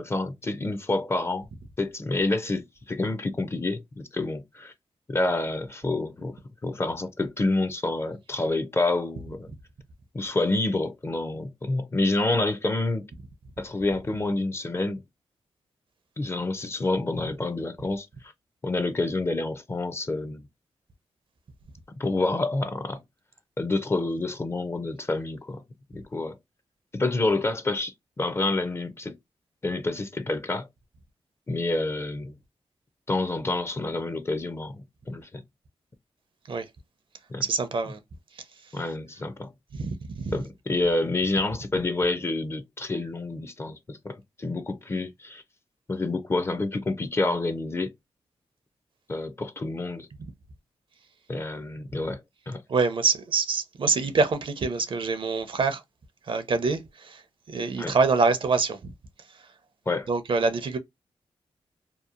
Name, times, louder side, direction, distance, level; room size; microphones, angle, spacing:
voice 1, 0.0-1.5 1.8-4.7 5.1-9.5 10.1-13.1 13.6-15.0 16.2-18.3 18.6-20.4 22.0-23.0 23.6-25.6 25.9-26.4 26.9-29.2 29.6-30.7 31.5-32.3 33.1-35.4 37.3-37.4 38.7-39.5 40.3-45.4 45.9-47.9 49.1-50.1 51.3-52.2 52.5-52.6 57.8-58.0 59.9-60.1, left 2 dB, 25° left, 0.4 m, -28 dB
voice 2, 37.4-38.0 39.7-40.4 52.7-55.8 56.3-57.2 57.5-58.8 60.1-60.8, right 4 dB, 55° right, 0.5 m, -25 dB
2.8 x 2.2 x 2.4 m
wide cardioid pair, 100°, 10 cm